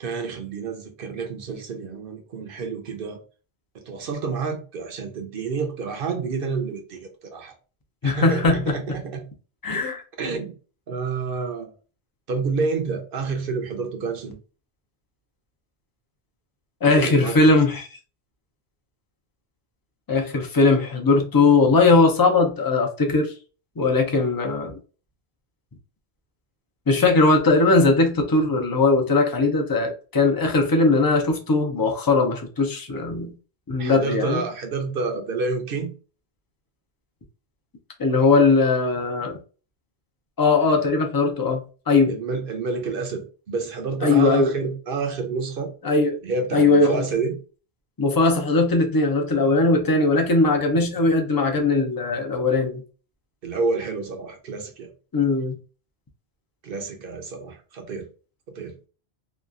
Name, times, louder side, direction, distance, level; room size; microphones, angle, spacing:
voice 1, 0.0-3.2 3.9-7.5 8.0-9.2 10.2-10.5 10.9-11.7 12.3-14.4 16.9-17.6 33.8-35.9 40.7-40.8 42.1-45.7 46.2-47.3 53.4-54.9 56.6-58.1 58.5-58.7, right 4 dB, 60° right, 0.8 m, -29 dB
voice 2, 8.0-8.8 9.6-10.0 16.8-17.9 20.1-23.3 23.8-24.8 26.9-33.3 33.7-34.5 38.0-39.4 40.4-42.2 44.0-44.5 45.8-46.2 46.5-47.0 48.0-52.8 55.1-55.6, left 3 dB, 30° left, 0.4 m, -19 dB
3.0 x 2.3 x 2.4 m
omnidirectional pair, 1.1 m